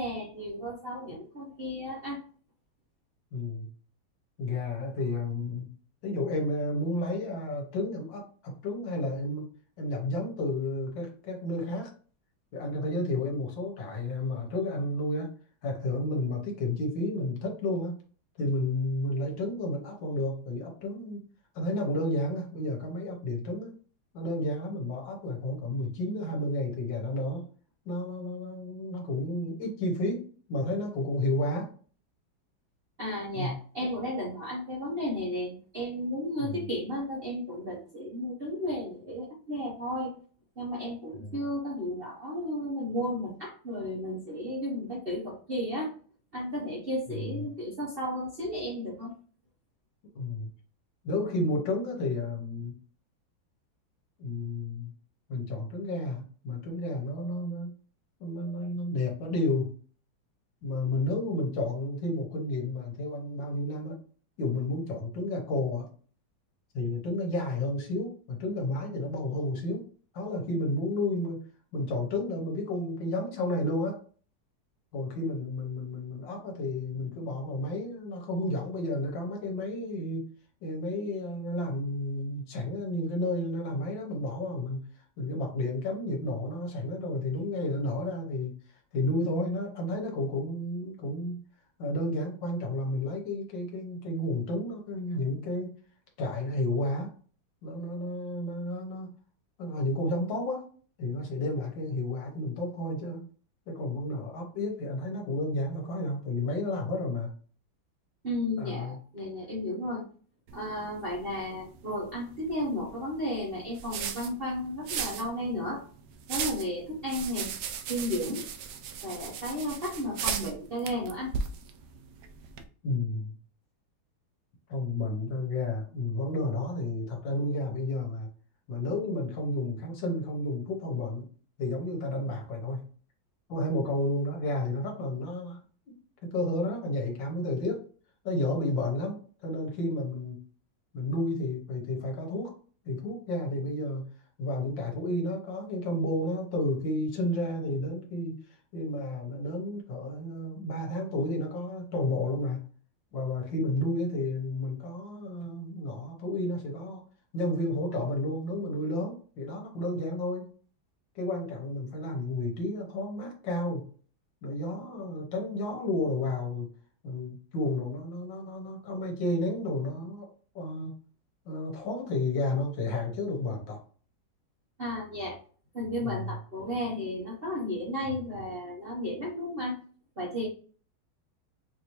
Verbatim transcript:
thì con sáu những con kia anh. Ừ. Gà thì ví dụ em muốn lấy uh, trứng em ấp ấp trứng hay là em em nhập giống từ các các nơi khác, thì anh có thể giới thiệu em một số trại mà trước anh nuôi á, hạt thường mình mà tiết kiệm chi phí mình thích luôn á, thì mình mình lấy trứng rồi mình ấp còn được. Tại vì ấp trứng anh thấy nó còn đơn giản á, bây giờ có mấy ấp điện trứng á, nó đơn giản lắm, mình bỏ ấp là khoảng cỡ mười chín đến hai mươi ngày thì gà nó đó nó, nó nó cũng ít chi phí mà thấy nó cũng cũng hiệu quả. À dạ, ừ. Em cũng đang định hỏi anh cái vấn đề này nè, em muốn ừ. tiết kiệm nên em cũng định sẽ mua trứng về để ấp gà thôi, nhưng mà em cũng chưa có hiểu rõ mình mua mình ấp rồi mình sẽ dùng cái kỹ thuật gì á, anh có thể chia sẻ kiểu sâu sâu hơn xíu cho em được không? Ừ. Nếu khi mua trứng thì um, um, mình chọn trứng gà mà trứng gà nó nó nó nó, nó, nó đẹp, nó đều. Mà mình nếu mà mình chọn thêm một kinh nghiệm mà theo anh bao nhiêu năm á, dù mình muốn chọn trứng gà cò thì trứng nó dài hơn xíu, mà trứng gà mái thì nó bầu hơn một xíu. Đó là khi mình muốn nuôi mình, mình chọn trứng để mình biết con cái giống sau này luôn á. Còn khi mình mình mình mình, mình ấp thì mình cứ bỏ vào máy, nó không hướng dẫn. Bây giờ nó có mấy cái máy máy làm sẵn như cái nơi nó làm máy đó, mình bỏ vào mình mình cứ bật điện cắm nhiệt độ nó sẵn đó rồi thì đúng ngày nó nở ra thì thì nuôi thôi. Nó anh thấy nó cũng cũng cũng đơn giản. Quan trọng là mình lấy cái cái cái cái nguồn trứng đó, cái, những cái trại nó hiệu quả, nó nó nó nó, nó, nó là những con giống tốt á thì nó sẽ đem lại cái hiệu quả cho mình tốt thôi, chứ cái còn vấn đề ấp yết thì anh thấy nó cũng đơn giản thôi, có gì đâu, tại vì mấy nó làm hết rồi mà. Ừ, à. Dạ, dạ, dạ em hiểu rồi. À, vậy là rồi anh tiếp theo một cái vấn đề mà em còn băn khoăn rất là lâu nay nữa, đó là về thức ăn này, dinh dưỡng và cái cách mà phòng bệnh cho gà nữa anh. Ừ. Phòng bệnh cho gà, vấn đề đó thì thật ra nuôi gà bây giờ mà mà nếu như mình không dùng kháng sinh, không dùng thuốc phòng bệnh thì giống như ta đánh bạc vậy thôi. Có hay một câu luôn đó, gà thì nó rất là nó cái cơ thể nó rất là nhạy cảm với thời tiết, nó dễ bị bệnh lắm, cho nên khi mà mình mình nuôi thì phải thì phải có thuốc. Thì thuốc gà thì bây giờ vào những trại thú y nó có cái combo, nó từ khi sinh ra thì đến khi, khi mà đến cỡ ba tháng tuổi thì nó có toàn bộ luôn mà. Và, và khi mình nuôi thì mình có ngõ thú y nó sẽ có nhân viên hỗ trợ mình luôn nếu mình nuôi lớn, thì đó nó cũng đơn giản thôi. Cái quan trọng là mình phải làm những vị trí thoáng mát cao để gió, tránh gió lùa đồ vào chuồng đồ, nó nó nó nó, nó có mái che nắng đồ, nó uh, uh, thoáng thì gà nó sẽ hạn chế được bệnh tật. À dạ, hình như bệnh tật của gà thì nó rất là dễ lây và nó dễ mắc đúng không anh? Vậy thì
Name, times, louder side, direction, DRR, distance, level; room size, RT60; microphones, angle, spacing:
voice 1, 0.0-2.2 33.0-40.1 40.6-45.9 46.3-49.1 108.2-110.0 110.5-115.8 116.3-117.5 117.9-118.5 119.0-121.3 174.8-175.3 175.7-179.8 180.2-180.5, left 1 dB, 40° right, -4 dB, 0.8 m, -33 dB
voice 2, 3.3-3.7 4.4-5.7 6.0-9.5 9.8-11.9 12.5-15.3 15.6-18.0 18.4-21.2 21.5-23.7 24.1-27.4 27.8-31.7 33.3-33.6 36.4-36.7 41.2-41.4 47.1-47.5 50.1-50.5 51.0-52.7 54.2-54.9 55.3-57.7 58.2-59.7 60.6-64.0 64.4-65.9 66.7-69.8 70.1-71.4 71.7-74.0 74.9-80.2 80.6-84.8 85.2-88.5 88.9-91.4 91.8-95.7 96.2-97.1 97.6-99.1 99.6-100.6 101.0-103.3 103.7-107.3 108.6-109.0 122.8-123.3 124.7-128.3 128.7-131.2 131.6-132.9 133.5-135.6 136.3-137.8 138.2-140.4 140.9-142.5 142.8-144.1 144.4-148.3 148.7-152.6 153.1-157.0 157.3-160.5 161.1-163.8 164.4-166.7 167.0-170.3 170.5-170.9 171.4-173.8 176.0-176.4, left 1 dB, 70° left, 0 dB, 1.7 m, -31 dB
sound 1, 110.5-122.6, right 7 dB, 70° right, 1.0 m, -38 dB
5.1 x 2.7 x 3.0 m, 0.42 s
omnidirectional pair, 2.2 m